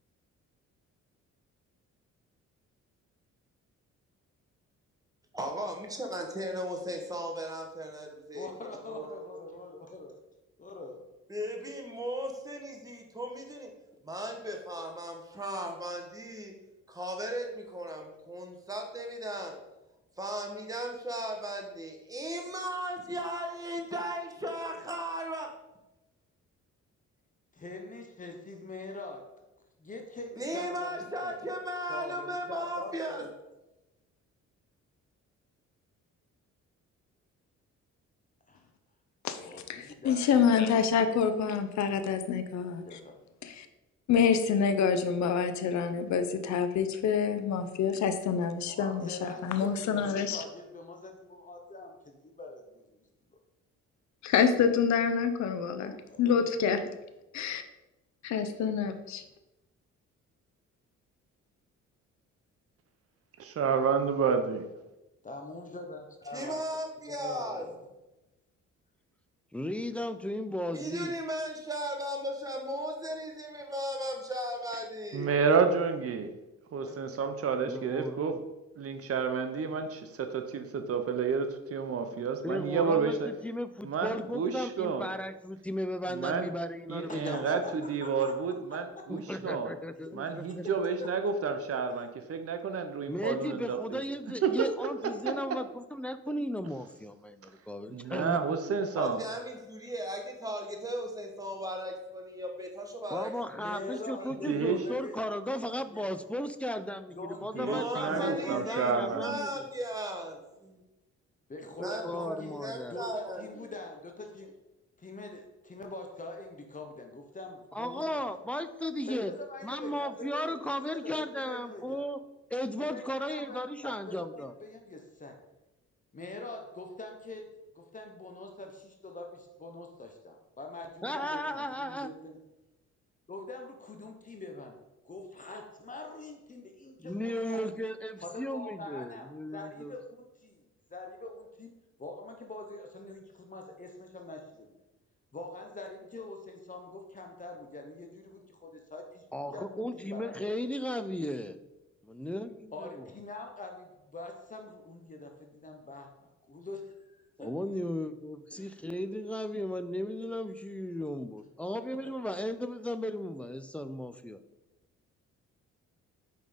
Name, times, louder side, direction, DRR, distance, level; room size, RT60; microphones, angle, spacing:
voice 1, 5.3-8.5 8.8-9.2 11.3-13.7 14.0-16.5 16.9-19.5 20.2-25.5 30.4-33.2 66.3-67.6 70.7-75.3 76.8-77.0 98.9-99.4 99.7-104.5 107.6-110.8 111.8-113.7, equal, 10° right, 2 dB, 1.2 m, -37 dB
voice 2, 8.3-10.1 10.6-11.0 27.5-29.3 29.8-31.3 31.9-33.3 38.5-38.6 39.4-40.6 42.8-43.2 48.7-53.0 55.8-56.5 65.2-66.6 67.1-67.8 87.1-87.8 88.0-88.4 88.7-89.1 90.0-90.1 90.5-90.6 91.0-91.1 92.0-92.1 103.5-105.1 105.9-106.0 107.1-108.5 111.5-112.6 112.9-114.5 115.0-118.2 119.1-122.1 122.8-125.4 126.1-132.4 133.3-134.8 135.0-137.7 138.2-140.6 140.9-141.7 142.0-144.7 145.3-150.3 152.7-156.1 156.5-157.5 158.6-158.7, left 2 dB, 25° left, 4 dB, 0.8 m, -44 dB
voice 3, 39.7-43.0 43.4-43.7 44.1-50.4 54.2-55.9 56.2-56.8 57.3-57.6 58.2-59.2, left 7 dB, 65° left, 9 dB, 0.7 m, -27 dB
voice 4, 63.4-64.7 75.1-76.3 76.7-78.3 78.8-83.3 83.8-85.1 86.1-86.5 86.9-89.7 90.1-94.0 94.4-94.7 95.2-95.3 97.9-99.2 104.5-104.8 107.6-109.4, right 5 dB, 50° right, 7 dB, 0.8 m, -30 dB
voice 5, 69.5-71.1 77.7-78.4 82.4-87.6 89.1-90.6 93.1-98.6 103.1-109.6 111.8-113.0 117.7-119.3 119.6-122.2 122.5-124.5 131.0-132.1 137.0-139.9 149.3-151.6 152.0-153.1 157.4-164.4, equal, 5° left, 10 dB, 0.3 m, -36 dB
5.3 x 3.9 x 5.0 m, 0.99 s
cardioid pair, 90°, 30 cm